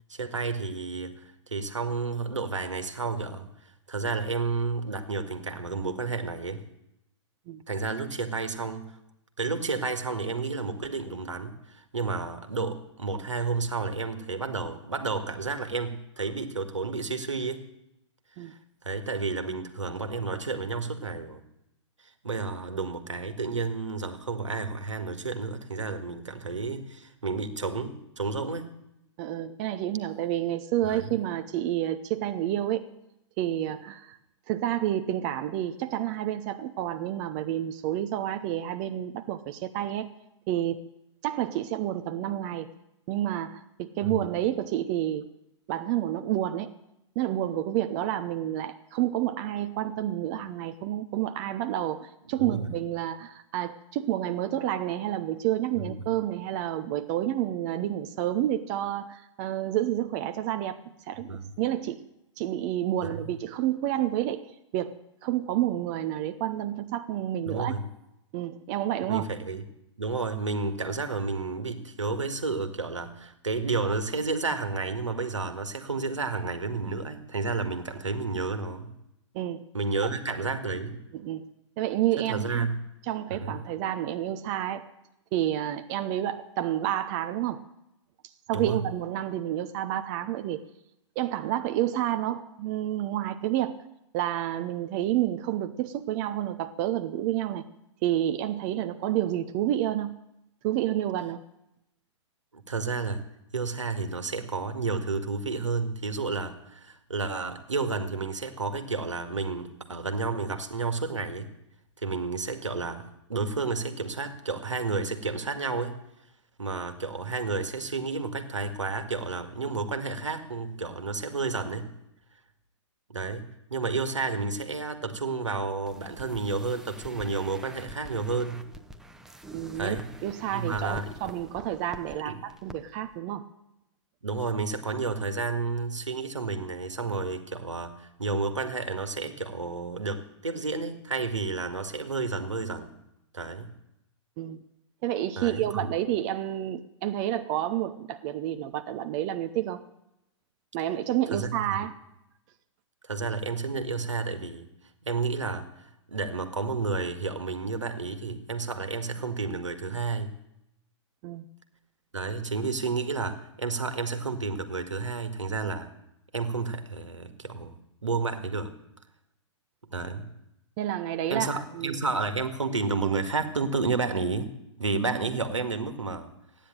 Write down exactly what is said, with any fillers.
Chia tay thì thì xong độ vài ngày sau kiểu, thật ra là em đặt nhiều tình cảm vào cái mối quan hệ này ấy. Ừ. Thành ra lúc chia tay xong, cái lúc chia tay xong thì em nghĩ là một quyết định đúng đắn, nhưng mà độ một hai hôm sau là em thấy bắt đầu bắt đầu cảm giác là em thấy bị thiếu thốn, bị suy suy ấy. Ừ. Đấy, tại vì là bình thường bọn em nói chuyện với nhau suốt ngày rồi. Bây giờ đùng một cái tự nhiên giờ không có ai hỏi han nói chuyện nữa, thành ra là mình cảm thấy mình bị trống trống rỗng ấy. Ờ, ờ, cái này chị cũng hiểu, tại vì ngày xưa ấy Đấy. khi mà chị ờ, chia tay người yêu ấy thì ờ, thực ra thì tình cảm thì chắc chắn là hai bên sẽ vẫn còn, nhưng mà bởi vì một số lý do ấy thì hai bên bắt buộc phải chia tay ấy, thì chắc là chị sẽ buồn tầm năm ngày. Nhưng mà cái, cái Ừ. buồn đấy của chị thì bản thân của nó buồn ấy, rất là buồn của cái việc đó là mình lại không có một ai quan tâm mình nữa, hàng ngày không có một ai bắt đầu chúc Đúng mừng rồi. mình là à, chúc một ngày mới tốt lành này, hay là buổi trưa nhắc Ừ. mình ăn cơm này, hay là buổi tối nhắc mình à, đi ngủ sớm để cho ờ, giữ gìn sức khỏe cho da đẹp sẽ, Vâng. nghĩa là chị chị bị buồn bởi Đấy. vì chị không quen với lại việc không có một người nào đấy quan tâm chăm sóc mình Đúng nữa ấy. rồi. Ừ, em cũng vậy đúng Mình không? phải, đúng rồi, mình cảm giác là mình bị thiếu cái sự kiểu là cái điều nó sẽ diễn ra hàng ngày nhưng mà bây giờ nó sẽ không diễn ra hàng ngày với mình nữa ấy. Thành ra là mình cảm thấy mình nhớ nó, Ừ. mình nhớ cái cảm giác đấy. Ừ, ừ. Thế vậy như Chứ thật em ra, trong cái khoảng thời gian mà em yêu xa ấy thì à, em với bạn tầm ba tháng đúng không? Sau khi đúng yêu rồi. gần một năm thì mình yêu xa ba tháng, vậy thì em cảm giác là yêu xa nó ừm, ngoài cái việc là mình thấy mình không được tiếp xúc với nhau, không được gặp gỡ gần gũi với nhau này, thì em thấy là nó có điều gì thú vị hơn không, thú vị hơn yêu gần không? Thật ra là yêu xa thì nó sẽ có nhiều thứ thú vị hơn. Thí dụ là là yêu gần thì mình sẽ có cái kiểu là mình ở gần nhau, mình gặp nhau suốt ngày ấy. Thì mình sẽ kiểu là đối phương nó sẽ kiểm soát, kiểu hai người sẽ kiểm soát nhau ấy. Mà kiểu hai người sẽ suy nghĩ một cách thoái quá, kiểu là những mối quan hệ khác kiểu nó sẽ vơi dần ấy. Đấy, nhưng mà yêu xa thì mình sẽ tập trung vào bản thân mình nhiều hơn, tập trung vào nhiều mối quan hệ khác nhiều hơn. Ừm, nghĩa là Đấy, yêu xa thì cho mà cho mình có thời gian để làm các công việc khác đúng không? đúng rồi, mình sẽ có nhiều thời gian suy nghĩ cho mình này, xong rồi kiểu ờ, nhiều mối quan hệ nó sẽ kiểu được tiếp diễn ấy, thay vì là nó sẽ vơi dần vơi dần. Đấy. Ừ. Thế vậy khi Đấy yêu bạn còn đấy thì em em thấy là có một đặc điểm gì nổi bật ở bạn đấy làm em thích không, mà em lại chấp nhận thật yêu ra xa ấy? thật ra là em chấp nhận yêu xa tại vì em nghĩ là để mà có một người hiểu mình như bạn ý thì em sợ là em sẽ không tìm được người thứ hai. Ừ. Đấy, chính vì suy nghĩ là em sợ em sẽ không tìm được người thứ hai, thành ra là em không thể kiểu buông bạn ấy được. Đấy. Nên là ngày đấy em là sợ em sợ là em không tìm được một người khác tương tự như bạn ấy, vì bạn ấy hiểu em đến mức mà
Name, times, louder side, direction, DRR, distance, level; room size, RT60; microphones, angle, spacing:
voice 1, 0.1-3.5 3.9-6.6 7.7-8.9 9.4-17.7 18.4-18.5 18.8-21.4 22.2-28.8 30.8-31.1 44.0-44.3 52.4-52.7 55.7-55.9 61.3-61.4 63.0-63.3 67.4-67.8 69.1-69.6 70.0-78.9 79.7-81.0 82.2-82.8 83.3-83.6 88.5-88.8 102.5-103.2 103.5-111.5 112.0-116.0 116.6-121.9 123.1-128.6 129.7-130.1 130.5-131.1 132.2-132.4 134.2-142.9 143.3-143.7 145.4-145.9 151.3-151.5 153.0-154.7 155.0-155.7 156.1-160.3 162.1-165.9 166.3-167.8 168.0-168.7 169.9-170.3 171.3-174.5 174.8-176.3, right 4 dB, 80° right, 7 dB, 1.9 m, -31 dB
voice 2, 29.2-32.9 33.4-34.2 34.5-40.1 40.5-40.9 41.2-42.7 43.1-45.3 45.7-46.8 47.1-60.8 61.1-62.0 62.4-64.5 64.7-67.7 68.3-69.2 79.3-79.7 81.1-81.5 81.8-82.7 83.1-84.9 85.3-87.6 88.5-90.7 91.2-93.8 94.1-97.6 98.0-100.2 100.6-101.4 129.5-130.0 130.2-133.4 144.4-144.6 145.0-149.8 150.7-151.9 161.2-161.4 170.8-172.0, right 12 dB, 35° right, 8 dB, 0.8 m, -29 dB
sound 1, 125.9-132.2 132.5-132.8 133.0-133.2, right 1 dB, 5° right, 1.1 m, -46 dB
15.0 x 10.0 x 9.0 m, 0.85 s
figure-of-eight pair, 110°, 16 cm